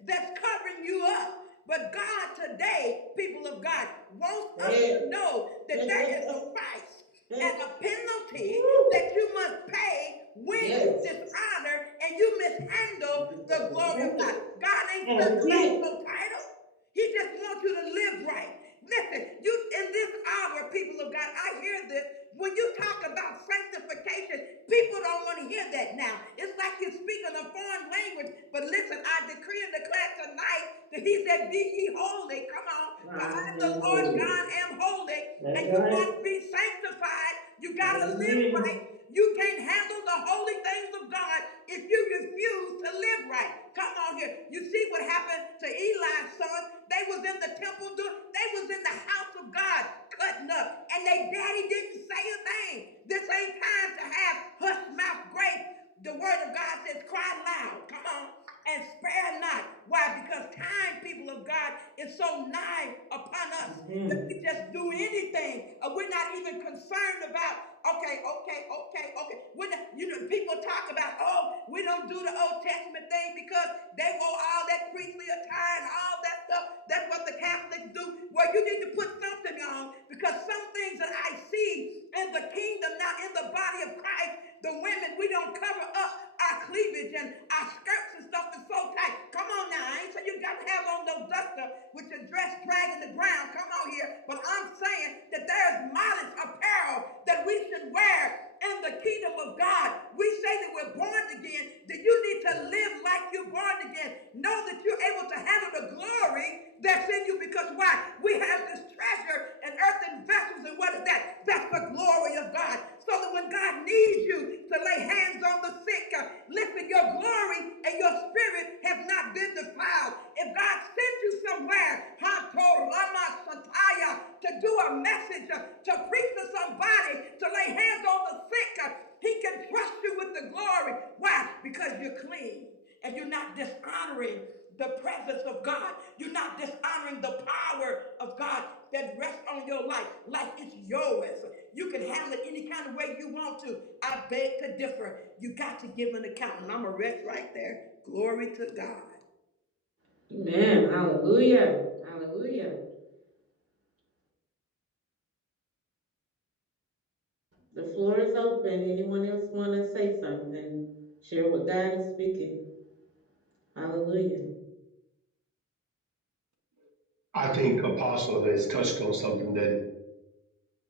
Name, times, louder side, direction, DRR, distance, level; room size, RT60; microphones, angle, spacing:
voice 1, 0.0-4.8 5.1-6.2 6.5-7.0 7.4-8.6 8.9-14.4 14.6-16.5 17.0-18.6 18.8-35.3 35.5-38.8 39.1-55.6 56.0-58.3 58.6-63.8 64.4-81.9 82.1-84.4 84.6-106.5 106.8-132.6 133.0-134.4 134.8-147.8 148.1-149.2, left 3 dB, 35° left, 4 dB, 0.7 m, -30 dB
voice 2, 4.6-5.0 5.7-6.3 7.3-7.4 8.4-8.9 10.6-10.9 13.1-13.2 13.5-13.6 13.9-14.2 15.1-15.7 33.0-34.2 35.4-36.0 37.9-38.7 63.9-64.2 150.3-152.7 157.7-160.8 161.2-162.5 163.8-164.4, right 1 dB, 55° right, -2 dB, 2.1 m, -27 dB
voice 3, 167.3-169.7, right 2 dB, 80° right, 2 dB, 1.0 m, -27 dB
8.5 x 5.0 x 2.5 m, 0.92 s
wide cardioid pair, 130°, 29 cm